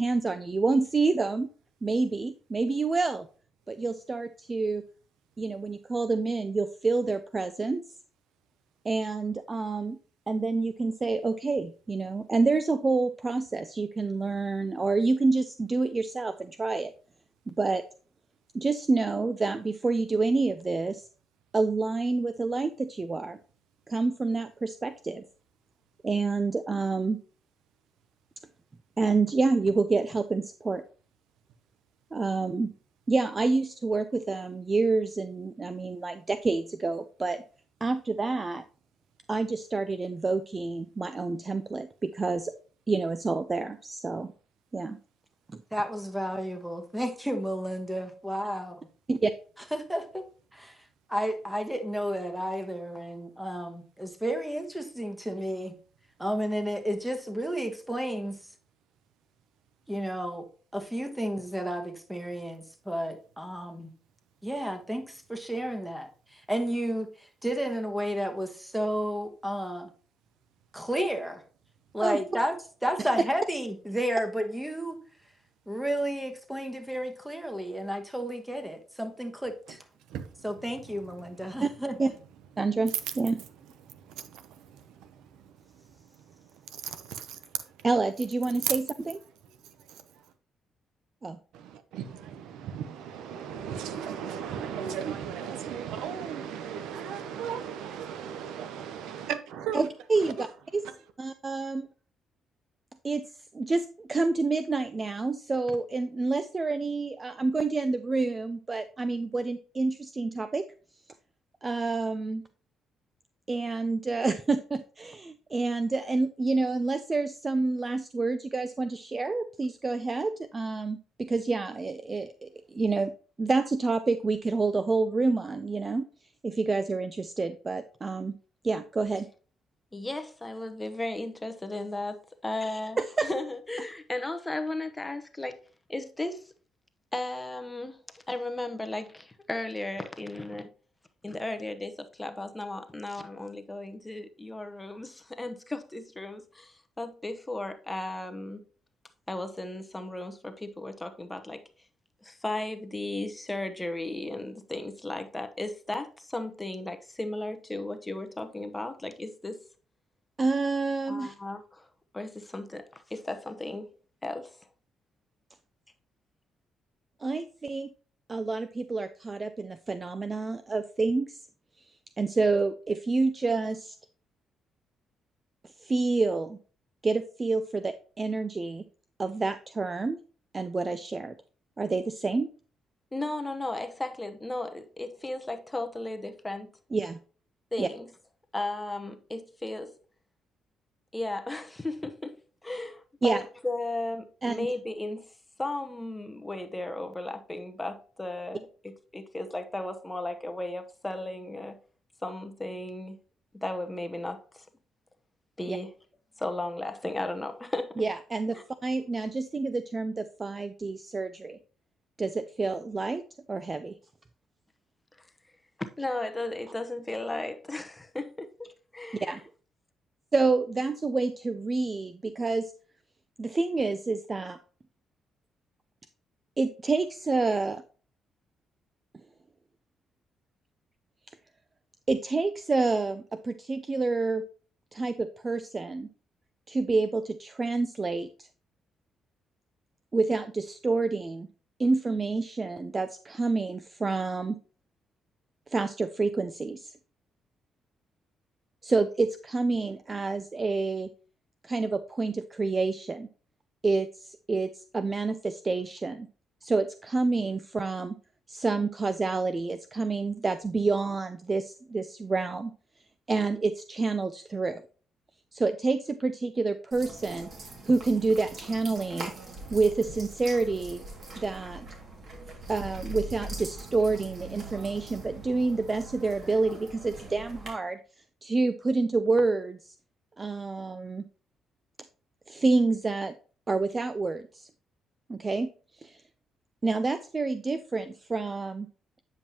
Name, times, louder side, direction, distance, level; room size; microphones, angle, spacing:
voice 1, 0.0-1.5 1.8-3.3 3.7-4.8 5.4-7.8 8.8-10.0 10.3-16.9 17.5-17.8 18.5-21.1 21.5-23.4 23.9-25.2 26.0-27.2 29.0-30.8 32.1-32.7 33.1-37.4 37.8-38.6 39.3-42.5 42.9-44.3 44.7-45.0 45.5-45.6 49.1-49.3 72.0-72.2 81.6-81.7 82.0-82.1 82.6-83.4 87.8-89.2 91.2-91.4 99.7-100.4 100.7-100.8 101.2-101.9 103.0-103.3 103.5-110.7 111.6-112.4 113.5-123.1 123.4-126.0 126.4-128.3 128.6-129.3 133.0-133.3 160.4-161.3 167.2-167.9 168.3-171.4 172.2-174.0 175.8-176.6 177.0-178.8 179.2-180.2 180.5-181.3 181.8-182.5 186.9-187.2 187.8-187.9 193.2-193.4 194.4-194.7 205.7-205.8 208.0-211.6 212.2-213.2 213.5-213.9 219.2-219.4 220.3-222.7 223.4-224.6 226.6-227.8 232.1-234.4 234.9-236.1 236.7-238.5 240.1-241.5 241.8-244.6 245.7-246.9 248.8-251.1 251.6-253.3 253.8-256.3 256.6-258.1 258.5-262.7 263.3-264.8 265.5-267.5 267.8-269.3 269.7-271.0 271.4-271.9 272.7-278.0 278.4-279.9 280.4-281.2 282.5-283.3 283.7-284.7 285.3-285.7 286.0-286.2 286.8-288.9, right 3 dB, 30° right, 0.4 m, -28 dB
voice 2, 45.7-48.9 49.7-50.3 50.5-50.7 51.1-55.7 56.2-58.4 59.9-60.4 60.7-63.9 64.4-67.1 67.4-69.9 70.7-71.4 71.9-75.0 75.7-79.8 80.4-82.1, equal, 5° right, 1.2 m, -32 dB
voice 3, 83.8-85.8 86.3-86.4 86.6-87.7 88.6-88.8 89.9-90.0 91.5-99.9 100.2-100.3, right 8 dB, 90° right, 0.6 m, -36 dB
voice 4, 129.9-132.2 132.4-135.5 135.9-136.4 137.1-140.7 141.2-148.6 149.3-151.6 152.2-159.6 161.1-161.9 162.1-163.9 164.2-164.5 183.1-186.7 187.7-188.1 188.5-189.9 191.1-192.3 192.6-195.3 195.6-201.8 202.2-203.2 203.5-204.6 205.6-205.9 206.4-208.0 208.5-208.6 215.8-219.4, left 2 dB, 15° left, 0.8 m, -35 dB
sound 1, 266.9-277.7, right 2 dB, 50° right, 2.1 m, -42 dB
9.0 x 5.3 x 2.9 m
cardioid pair, 90°, 0 cm